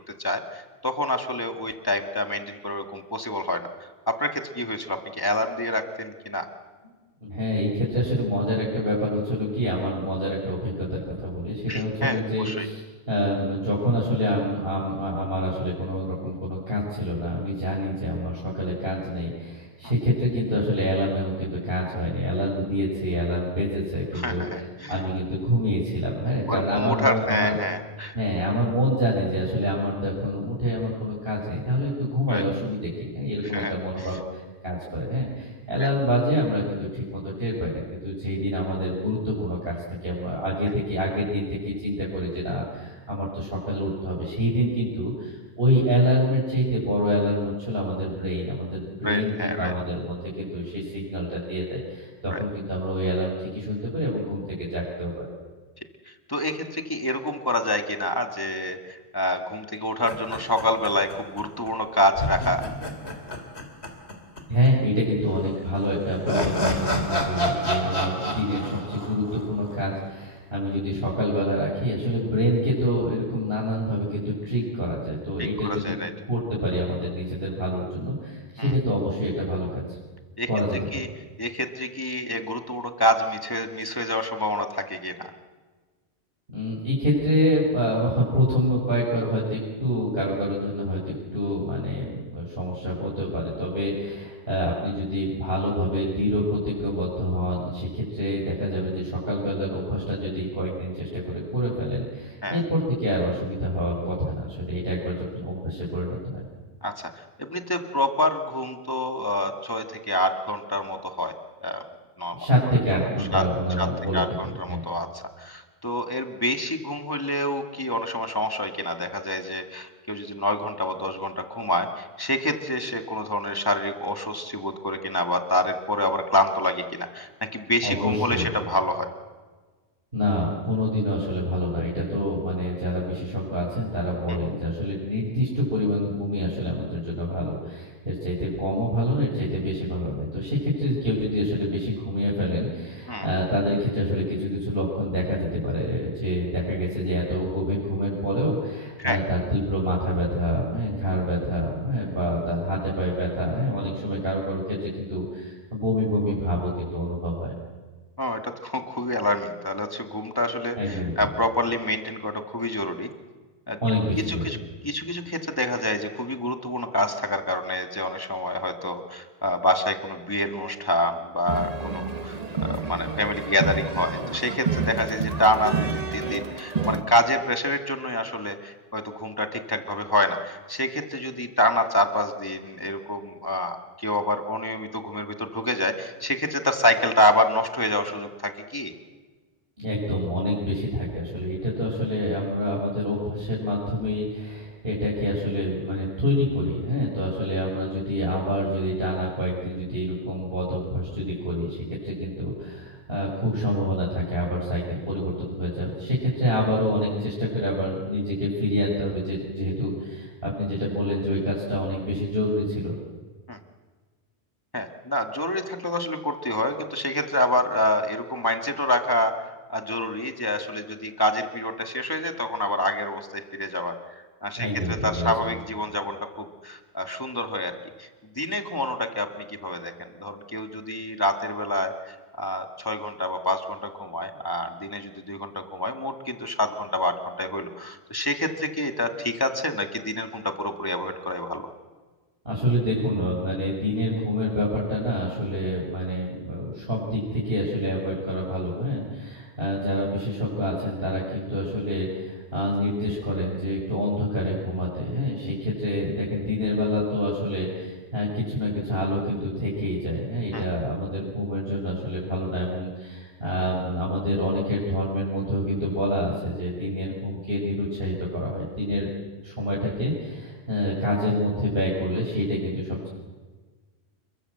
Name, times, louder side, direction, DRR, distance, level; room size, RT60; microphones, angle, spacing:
voice 1, 0.2-6.5 11.7-12.7 24.1-25.0 26.5-28.2 32.3-32.4 33.5-34.1 35.8-35.9 49.0-49.7 52.3-52.4 56.3-62.7 75.4-76.1 78.6-78.7 80.4-80.5 80.9-81.1 81.4-85.3 102.4-102.6 106.8-111.3 111.6-111.8 112.2-112.5 113.3-113.4 113.8-113.9 114.1-129.1 134.3-134.4 143.1-143.3 149.0-149.2 158.2-163.1 163.7-163.8 164.3-164.6 164.8-188.9 213.5-213.6 214.7-219.3 219.7-224.0 224.4-241.7 260.5-260.7, left 1 dB, 20° left, 6 dB, 2.0 m, -27 dB
voice 2, 7.2-27.5 28.1-39.8 40.0-55.3 64.5-75.9 76.3-80.0 80.5-80.8 86.5-106.4 112.4-114.2 114.7-114.8 127.8-128.5 130.1-157.5 160.8-161.1 163.8-164.5 189.8-212.9 224.6-225.3 242.5-269.1 269.4-273.1, equal, 60° right, -4 dB, 5.9 m, -27 dB
sound 1, 60.0-61.4 61.7-61.8 62.2-64.4 64.7-64.8 65.8-70.1, equal, 70° left, 3.6 m, -29 dB
sound 2, 171.5-177.0, right 5 dB, 35° right, 1.4 m, -29 dB
28.5 x 22.0 x 7.9 m, 1.3 s
omnidirectional pair, 1.1 m